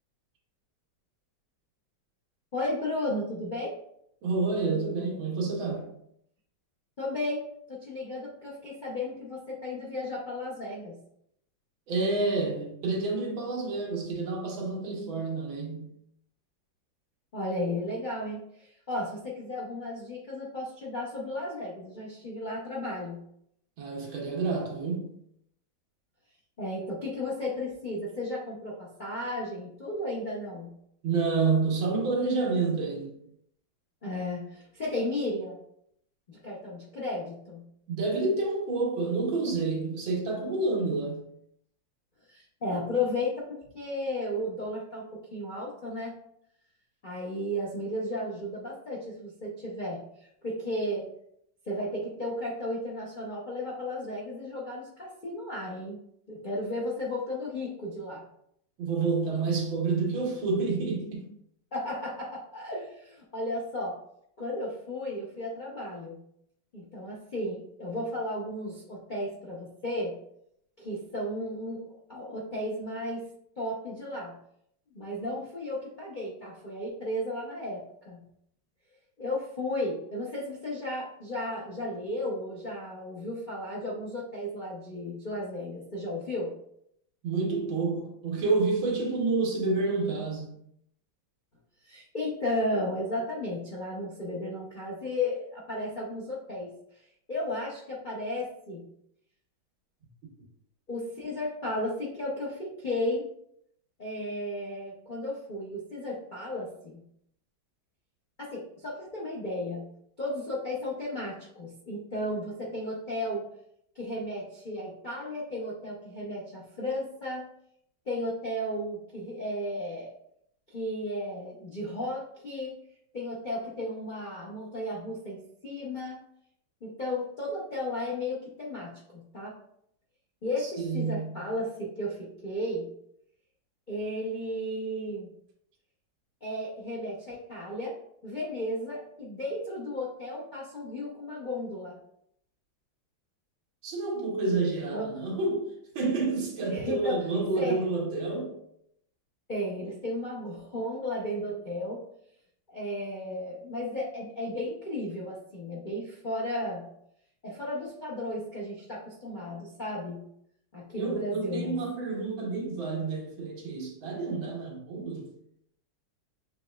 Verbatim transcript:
Oi, Bruno, tudo bem? Oi, eu tô bem. Como é que você tá? Tô bem. Tô te ligando porque eu fiquei sabendo que você tá indo viajar para Las Vegas. É, pretendo ir para Las Vegas. Queria dar uma passada na Califórnia também. Olha aí, legal, hein? Ó, se você quiser algumas dicas, eu posso te dar sobre Las Vegas. Eu já estive lá a trabalho. Ah, eu ficaria grato, viu? É, então, o que que você precisa? Você já comprou passagem e tudo ou ainda não? Não, tô só no planejamento ainda. É, você tem milha de cartão de crédito? Deve ter um pouco, eu nunca usei. Eu sei que tá acumulando lá. É, aproveita porque o dólar tá um pouquinho alto, né? Aí as milhas já ajudam bastante se você tiver, porque você vai ter que ter um cartão internacional para levar para Las Vegas e jogar nos cassinos lá, hein? Eu quero ver você voltando rico de lá. Vou voltar mais pobre do que eu fui. Olha só, quando eu fui, eu fui a trabalho. Então, assim, eu vou falar alguns hotéis para você que são um- um- hotéis mais top de lá. Mas não fui eu que paguei, tá? Foi a empresa lá na época. Eu fui. Eu não sei se você já, já, já leu ou já ouviu falar de alguns hotéis lá de, de Las Vegas. Você já ouviu? Muito pouco. O que eu vi foi tipo no Se Beber Não Case. Então, exatamente. Lá no Se Beber Não Case aparece alguns hotéis. Eu acho que aparece o Caesar Palace, que é o que eu fiquei é, quando eu fui. O Caesar Palace, assim, só para você ter uma ideia, todos os hotéis são temáticos. Então, você tem hotel que remete à Itália, tem hotel que remete à França, tem hotel que é, que é de rock, tem hotel que tem uma montanha-russa em cima. Então, todo hotel lá é meio que temático, tá? E esse Caesar Sim. Palace que eu fiquei, ele é, remete à Itália, Veneza, e dentro do hotel passa um rio com uma gôndola. Isso não é um pouco exagerado, Então, não? Os caras têm então uma gôndola dentro do hotel. tem, eles têm uma gôndola dentro do hotel, é, mas é, é- é bem incrível, assim, é bem fora, é fora dos padrões que a gente está acostumado, sabe? Aqui no Eu, eu Brasil, tenho mas uma pergunta bem válida referente a isso. Dá de andar na gôndola?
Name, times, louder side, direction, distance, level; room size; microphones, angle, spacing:
voice 1, 2.5-3.8 7.0-11.0 17.3-23.2 26.6-30.7 34.0-35.6 36.3-37.6 42.3-43.4 43.7-46.2 47.0-51.1 51.7-56.0 56.3-58.2 61.7-64.0 64.4-66.2 66.7-70.1 70.8-73.2 73.6-74.3 74.9-78.2 79.2-86.5 91.8-98.8 100.9-103.2 104.0-107.0 108.4-109.8 110.2-113.5 113.9-117.5 118.1-120.1 120.7-122.8 123.1-126.2 126.8-129.6 130.4-132.9 133.9-135.3 136.4-137.9 138.2-142.0 144.9-145.1 146.7-147.2 147.5-147.8 149.5-152.0 152.7-156.8 157.4-160.2 160.7-161.8, left 1 dB, 65° left, 0.4 m, -34 dB
voice 2, 4.2-5.9 11.9-15.9 23.8-25.1 31.0-33.2 37.9-41.3 58.8-61.3 87.2-90.6 130.6-131.5 143.8-148.6 161.0-165.3, right 3 dB, 75° right, 1.9 m, -29 dB
6.8 x 3.1 x 2.3 m
omnidirectional pair, 2.2 m